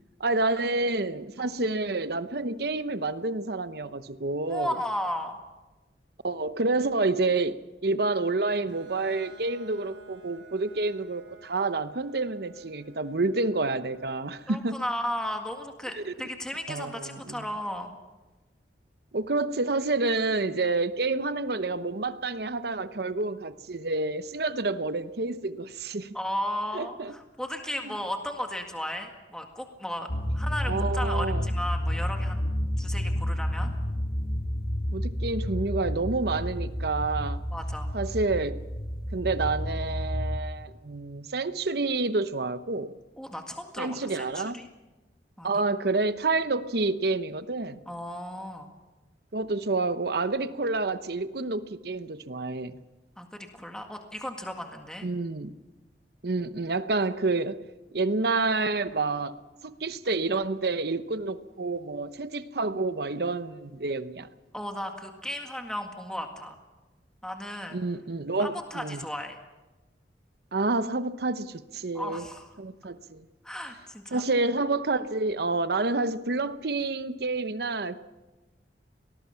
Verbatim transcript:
아니, 나는 사실 남편이 게임을 만드는 사람이어가지고, 우와. 어, 그래서 이제 일반 온라인 모바일 게임도 그렇고, 뭐 보드 게임도 그렇고, 다 남편 때문에 지금 이렇게 다 물든 거야, 내가. 그렇구나. 너무 좋게, 되게 재밌게 산다, 어, 친구처럼. 뭐 그렇지. 사실은 이제 게임 하는 걸 내가 못마땅해 하다가 결국은 같이 이제 스며들어 버린 케이스인 거지. 어, 보드게임 뭐 어떤 거 제일 좋아해? 뭐 꼭 뭐 하나를 꼽자면 어, 어렵지만 뭐 여러 개 한 두세 개 고르라면? 보드게임 종류가 너무 많으니까. 맞아. 사실, 근데 나는, 음, 센츄리도 좋아하고, 오, 나 처음 들어본다, 센츄리 알아? 센츄리? 아니? 아, 그래. 타일 놓기 게임이거든. 어, 그것도 좋아하고, 아그리콜라 같이 일꾼 놓기 게임도 좋아해. 아그리콜라? 어, 이건 들어봤는데. 음, 음, 음, 약간 그 옛날 막 석기시대 이런 데 일꾼 놓고 뭐 채집하고 막 이런 내용이야. 어, 나 그 게임 설명 본 거 같아. 나는 음, 음, 너, 사보타지 음. 좋아해. 아, 사보타지 어, 좋지. 사보타지. 진짜? 사실 사보타지, 어, 나는 사실 블러핑 게임이나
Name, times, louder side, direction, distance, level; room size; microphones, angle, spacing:
voice 1, 0.2-4.7 6.2-14.7 16.0-16.1 16.7-17.4 19.1-26.1 26.7-27.1 30.7-31.5 34.9-37.4 37.9-38.6 39.1-42.9 43.8-44.6 45.4-47.8 49.3-52.8 55.0-55.5 56.2-57.6 57.9-59.3 59.6-64.3 67.7-69.1 70.5-72.2 72.6-73.3 74.1-78.0, right 3 dB, 65° right, 0.9 m, -28 dB
voice 2, 4.5-5.4 14.5-18.0 26.1-30.1 30.3-32.5 32.8-33.7 37.5-37.9 43.2-44.7 45.4-45.6 47.9-48.7 53.2-55.1 64.5-66.5 67.2-67.8 68.4-69.4 71.9-72.5 73.4-74.2, equal, 5° left, 1.8 m, -35 dB
Bowed string instrument, 8.7-14.3, right 4 dB, 80° right, 4.3 m, -52 dB
sound 1, 30.1-40.4, equal, 55° left, 2.1 m, -30 dB
24.5 x 20.0 x 5.8 m
head